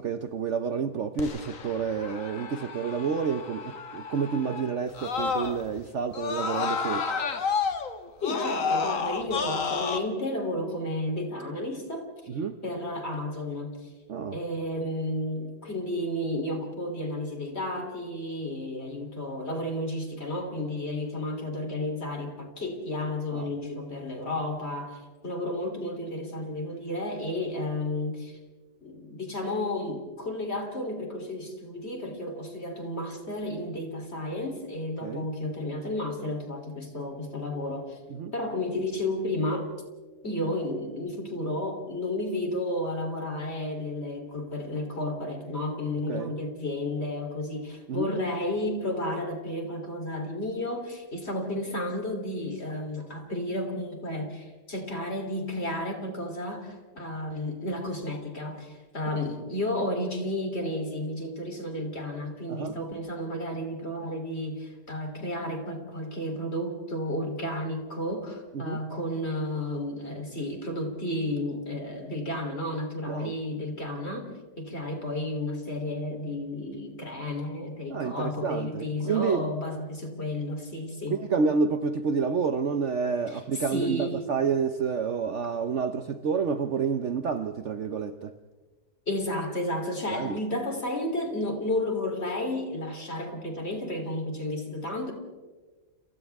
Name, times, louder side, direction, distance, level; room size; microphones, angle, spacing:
voice 1, 0.0-7.0 12.3-12.5 14.1-14.4 23.3-23.5 35.0-35.3 38.1-38.3 46.1-46.3 47.9-48.1 59.1-59.2 62.5-62.7 68.5-68.8 73.1-73.3 77.9-79.4 81.1-88.3 90.1-90.4, right 5 dB, 55° right, 0.9 m, -29 dB
Screaming, 1.2-5.8 6.1-10.0, left 5 dB, 55° left, 1.7 m, -31 dB
voice 2, 8.2-12.1 12.6-13.9 14.3-28.4 28.8-38.0 38.3-39.7 40.2-81.2 83.3-84.3 89.1-95.1, left 1 dB, 40° left, 3.6 m, -32 dB
30.0 x 29.0 x 3.5 m
omnidirectional pair, 1.7 m